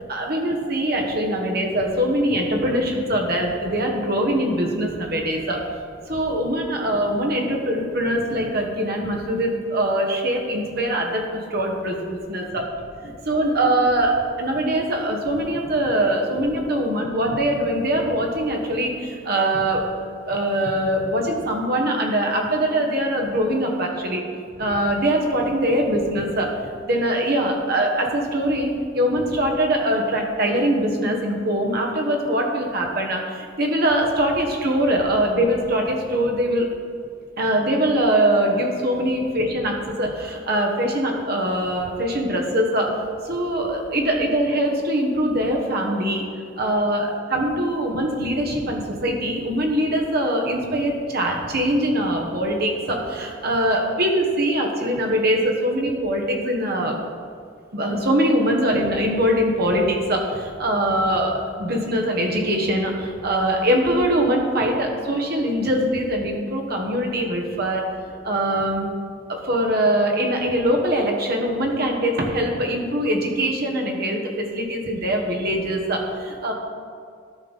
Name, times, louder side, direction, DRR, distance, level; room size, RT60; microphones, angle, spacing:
voice 1, 0.1-5.6 6.1-12.6 13.0-19.9 20.2-24.2 24.6-36.7 37.4-43.0 43.2-46.2 46.6-57.0 57.7-67.9 68.2-68.9 69.3-76.5, right 1 dB, 50° right, 0 dB, 1.3 m, -22 dB
13.0 x 5.4 x 4.1 m, 2.3 s
head